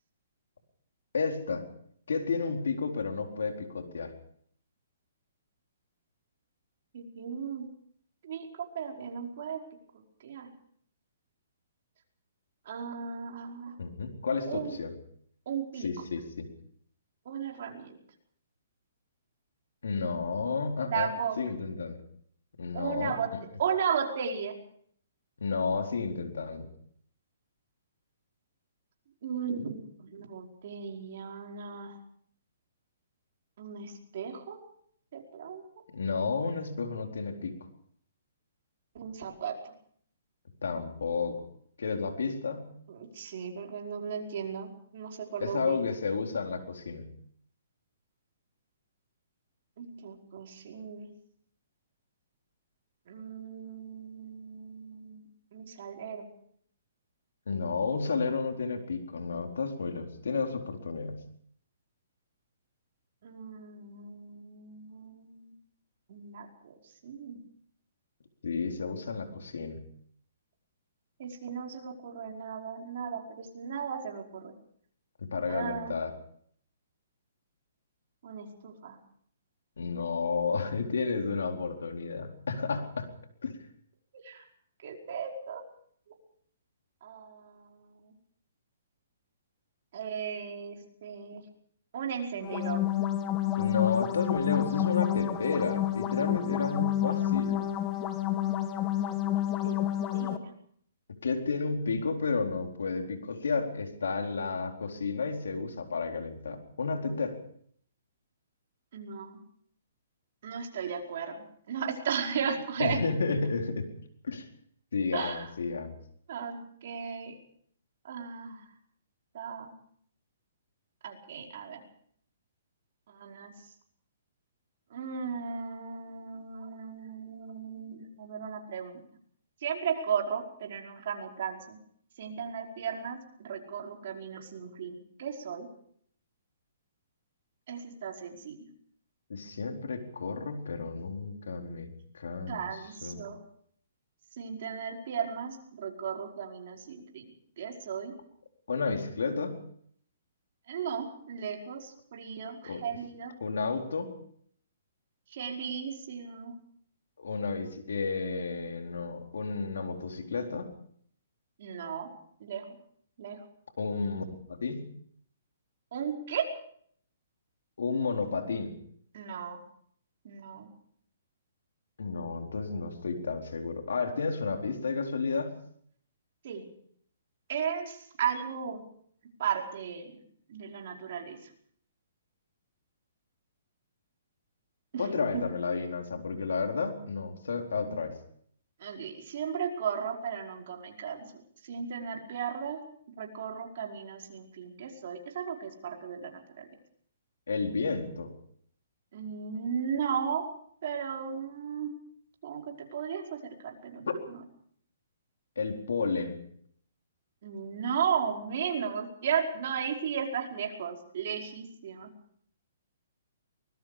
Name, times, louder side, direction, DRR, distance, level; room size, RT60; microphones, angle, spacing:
voice 1, 1.1-1.7 2.1-4.1 13.8-15.0 15.8-16.5 19.8-21.1 21.4-22.0 22.6-23.4 25.4-26.7 35.9-37.5 40.6-41.4 41.8-42.7 45.4-47.1 57.5-61.2 68.4-69.8 75.2-76.1 79.8-83.1 83.4-83.5 93.6-97.6 101.2-107.4 112.8-113.9 114.2-114.5 114.9-115.9 139.3-142.7 143.0-143.2 148.7-149.6 152.6-152.9 153.4-154.1 157.2-160.7 163.8-164.9 167.8-168.7 172.0-175.5 185.0-188.2 197.5-198.3 204.1-204.2 205.6-206.4, left 4 dB, 90° left, 4 dB, 4.2 m, -32 dB
voice 2, 6.9-7.7 8.2-8.5 8.8-9.6 10.2-10.5 12.7-13.8 14.5-14.8 15.5-15.9 17.3-17.9 20.9-21.4 22.7-23.3 23.6-24.6 29.2-31.9 33.6-34.6 35.1-35.6 39.0-39.6 42.9-45.9 49.8-51.1 53.1-55.3 55.5-56.3 63.2-65.5 66.1-66.7 67.0-67.4 71.2-74.5 75.5-75.9 78.2-79.0 84.2-84.4 84.8-85.6 87.0-87.7 88.0-88.1 89.9-91.4 91.9-92.8 99.6-99.8 100.1-100.5 108.9-109.4 110.4-113.0 115.1-115.4 116.3-117.3 118.1-118.6 119.3-119.7 121.0-121.8 123.1-123.5 124.9-129.0 129.6-131.8 132.2-135.7 137.7-138.7 142.5-143.4 144.4-147.3 147.6-148.1 150.7-153.3 155.3-156.5 161.6-162.1 162.4-162.7 163.2-163.4 165.9-166.5 169.1-169.6 170.3-170.7 176.4-176.7 177.5-178.8 179.4-180.1 180.5-181.4 184.9-185.0 185.3-185.4 188.8-191.3 191.7-192.8 193.2-196.7 199.1-200.5 200.8-201.9 202.4-204.1 207.4-212.1, right 7 dB, 55° right, 1 dB, 5.1 m, -35 dB
sound 1, 92.4-100.4, left 13 dB, 20° left, 1.8 m, -29 dB
24.0 x 21.0 x 5.2 m, 0.62 s
hypercardioid pair, 155°, 0 cm